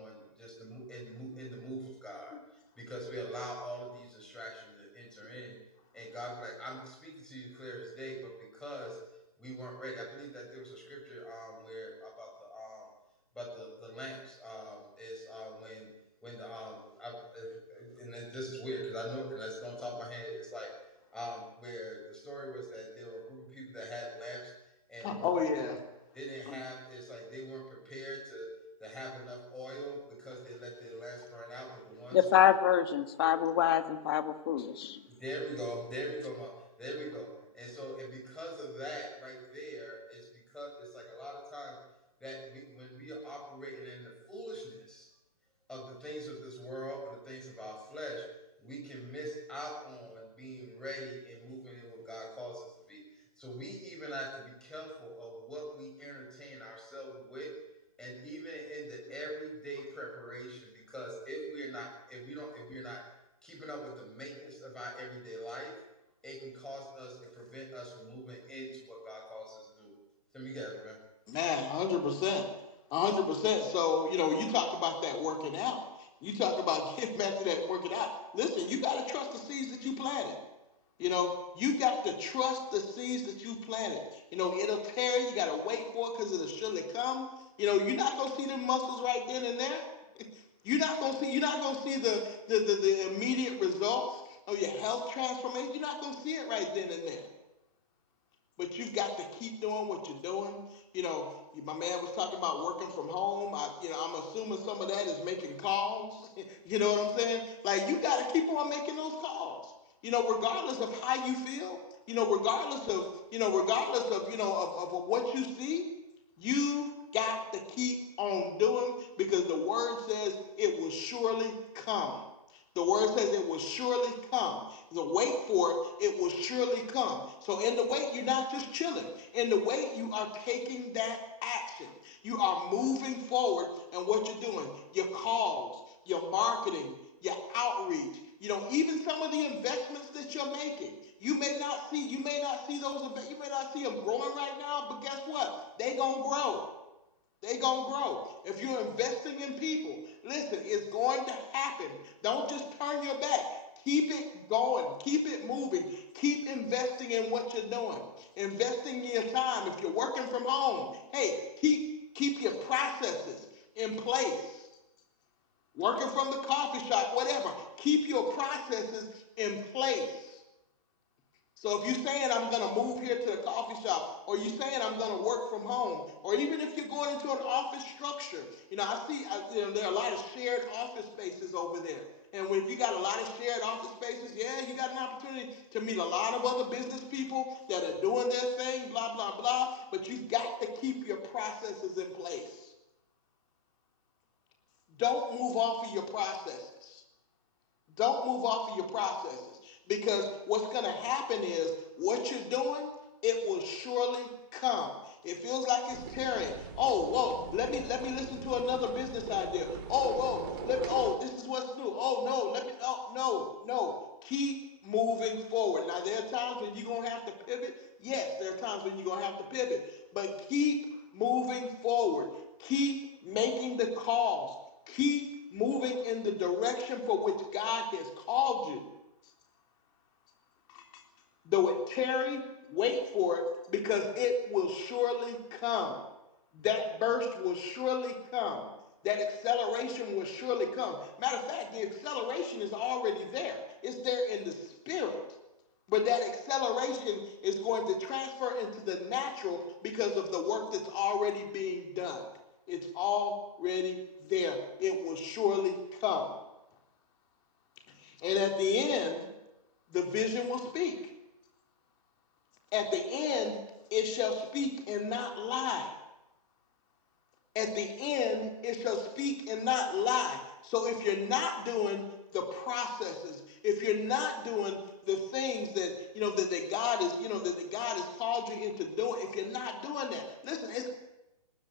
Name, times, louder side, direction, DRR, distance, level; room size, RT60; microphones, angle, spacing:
voice 1, 0.0-2.4 2.8-5.6 5.9-9.0 9.4-12.9 13.3-15.9 16.2-20.7 21.1-24.5 24.9-25.3 26.1-28.5 28.8-32.4 33.2-33.3 35.1-41.8 42.2-45.1 45.7-48.3 48.6-57.5 58.0-63.0 63.4-65.7 66.2-69.9 70.3-71.0, equal, 5° left, 0 dB, 6.7 m, -43 dB
voice 2, 25.0-25.8 26.5-26.6 71.3-72.5 72.9-75.8 76.2-80.4 81.0-87.3 87.6-89.8 90.2-90.3 90.6-94.2 94.5-97.2 98.6-100.6 100.9-101.3 101.5-109.7 110.0-111.8 112.1-115.9 116.4-122.2 122.8-135.8 136.1-137.0 137.2-138.1 138.4-140.9 141.2-145.5 145.8-146.6 147.4-148.2 148.4-150.0 150.2-152.0 152.2-161.8 162.1-163.4 163.8-164.7 165.8-169.1 169.4-170.4 171.6-182.0 182.3-192.6 194.9-197.0 197.9-202.9 203.2-213.9 214.2-214.6 214.8-217.7 218.0-220.9 221.1-222.3 222.6-224.5 224.9-228.8 230.7-230.9 231.5-236.0 236.5-238.7 239.0-245.2 245.9-252.2 252.7-256.3 258.0-259.3 259.9-261.0 262.7-263.6 263.9-265.9 267.6-272.1 272.3-280.9, left 7 dB, 20° left, 3 dB, 3.7 m, -32 dB
voice 3, 32.1-35.0, left 11 dB, 40° left, 9 dB, 1.9 m, -26 dB
sound 1, 205.9-211.1, right 6 dB, 40° right, 3.7 m, -41 dB
20.5 x 18.5 x 9.4 m, 0.92 s
hypercardioid pair, 140°, 20 cm